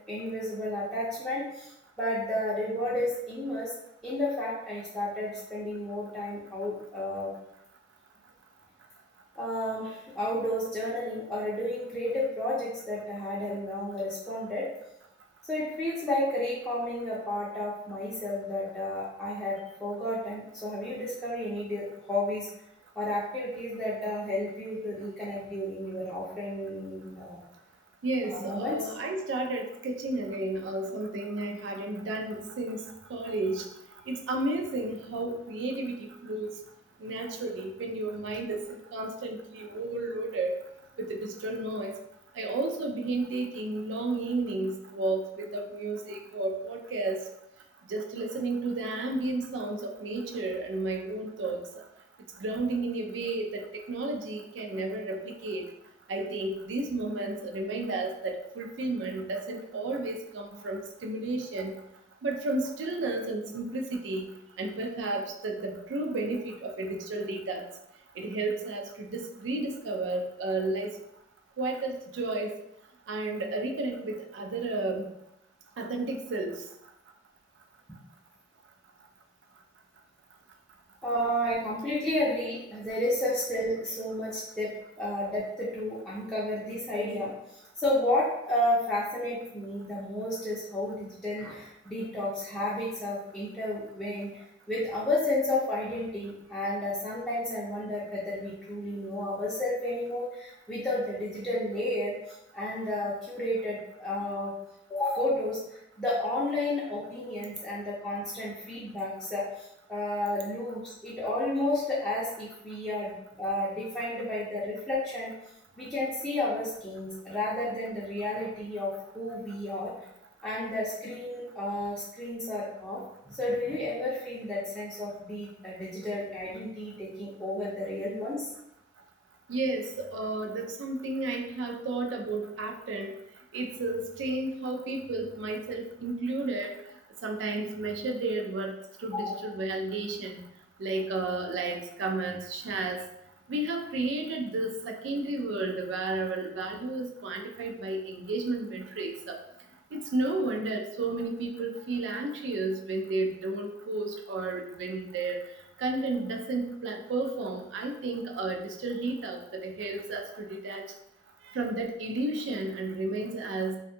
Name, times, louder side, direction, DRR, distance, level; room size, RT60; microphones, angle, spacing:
voice 1, 0.1-1.7 2.0-3.7 4.0-7.3 9.4-14.7 15.5-22.5 23.0-27.4 28.2-28.8 81.0-84.7 85.0-104.5 104.9-115.3 115.8-119.9 120.4-128.5 139.1-139.4, left 1 dB, 5° left, -9 dB, 0.5 m, -32 dB
voice 2, 28.0-32.8 33.1-33.7 34.1-36.5 37.0-40.6 41.0-42.0 42.4-47.2 47.9-51.8 52.4-55.7 56.1-61.7 62.2-67.7 68.2-70.9 71.6-72.5 73.1-75.1 75.8-76.6 129.5-133.2 133.5-136.8 137.2-140.4 140.8-143.0 143.5-149.4 149.9-155.4 155.8-160.8 161.5-163.8, right 2 dB, 85° right, 2 dB, 0.4 m, -32 dB
2.5 x 2.2 x 2.6 m, 0.80 s
head